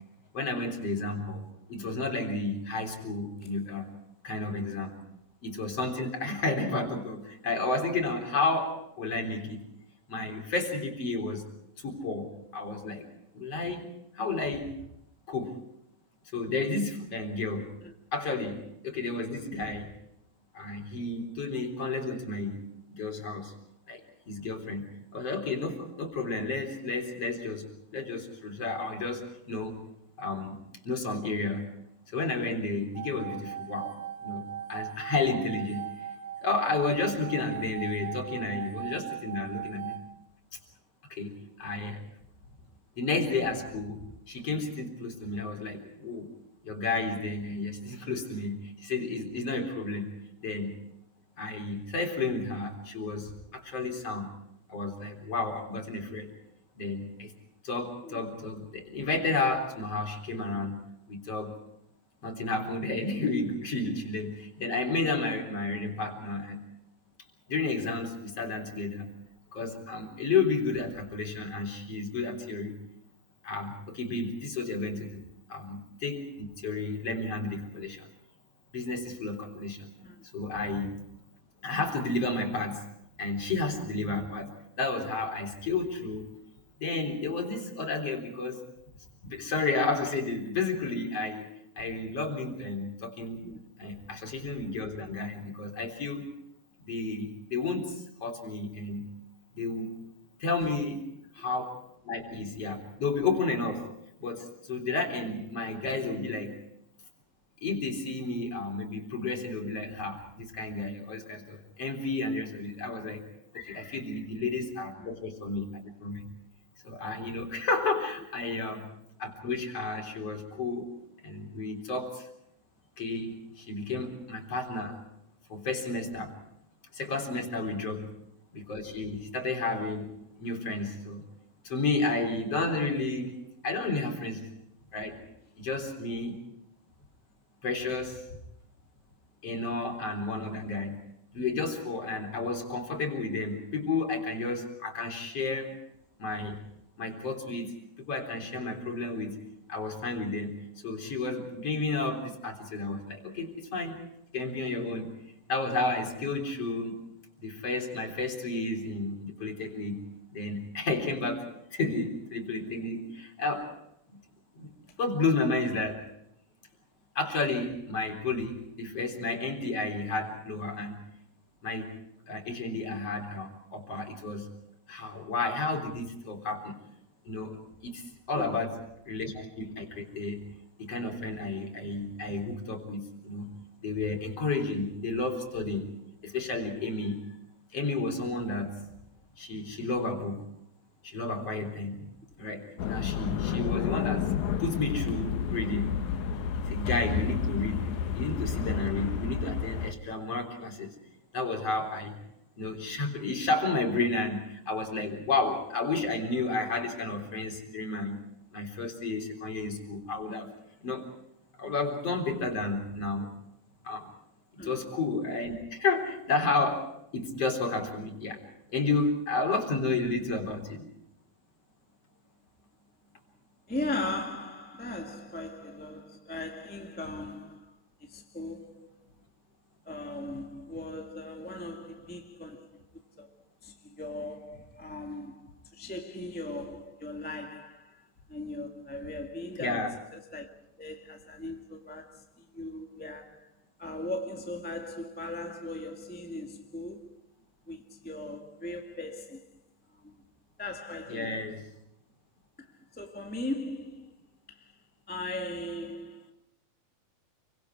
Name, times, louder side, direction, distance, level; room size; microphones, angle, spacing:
voice 1, 0.3-4.0 4.2-4.9 5.4-9.6 10.1-11.5 11.8-13.1 13.3-14.7 15.3-15.5 16.3-17.7 18.1-19.9 20.5-22.6 22.9-23.5 23.9-24.9 25.1-29.8 30.2-31.7 32.1-34.0 34.2-36.1 36.4-39.9 41.1-42.0 43.0-44.0 44.3-46.3 46.6-50.1 50.4-50.7 51.4-54.3 54.7-56.3 56.8-57.3 57.6-60.8 61.1-61.6 62.2-66.6 67.5-69.1 69.5-72.8 73.4-75.2 75.5-78.1 78.7-79.9 80.3-81.0 81.6-82.8 83.2-84.5 84.8-86.3 86.8-88.6 89.2-93.5 93.8-96.3 96.8-99.1 99.5-99.9 100.4-101.0 101.3-101.7 102.0-103.9 104.2-106.5 107.6-113.2 113.7-116.3 116.8-118.9 119.2-120.9 121.2-122.3 123.0-125.0 125.5-126.3 126.9-128.1 128.5-130.1 130.4-131.2 131.6-133.4 133.6-134.5 134.9-135.2 135.6-136.4 137.6-138.2 139.4-141.0 141.3-145.7 146.2-146.6 147.0-147.7 148.0-149.4 149.7-154.1 154.3-155.1 155.5-157.0 157.4-160.0 160.3-163.7 164.1-164.2 164.6-164.7 165.0-166.0 167.2-171.0 171.6-171.9 172.3-174.5 174.9-176.8 177.2-178.7 179.1-180.4 180.8-183.5 183.8-185.9 186.2-187.2 187.7-188.8 189.4-190.4 191.0-192.0 192.4-194.3 194.6-195.9 196.7-197.9 198.1-200.9 201.3-202.2 202.6-208.2 208.5-210.5 210.8-211.1 211.6-213.3 213.8-214.1 214.6-218.4 218.7-220.9 239.6-239.9 251.1-251.6, left 3 dB, 50° left, 4.7 m, -32 dB
sound 1, 33.0-40.0, right 11 dB, 75° right, 4.7 m, -39 dB
voice 2, 113.5-114.2 115.0-115.2 127.6-127.8 178.3-178.7 214.6-214.9 223.7-228.9 229.8-232.8 233.2-233.3 233.6-240.5 240.8-243.5 243.8-247.2 247.7-249.6 249.9-250.2 250.6-251.5 252.6-254.1 254.5-254.7 255.1-256.3, left 2 dB, 5° left, 1.3 m, -39 dB
sound 2, 192.8-199.9, left 8 dB, 70° left, 2.5 m, -30 dB
29.5 x 24.0 x 4.8 m
omnidirectional pair, 3.7 m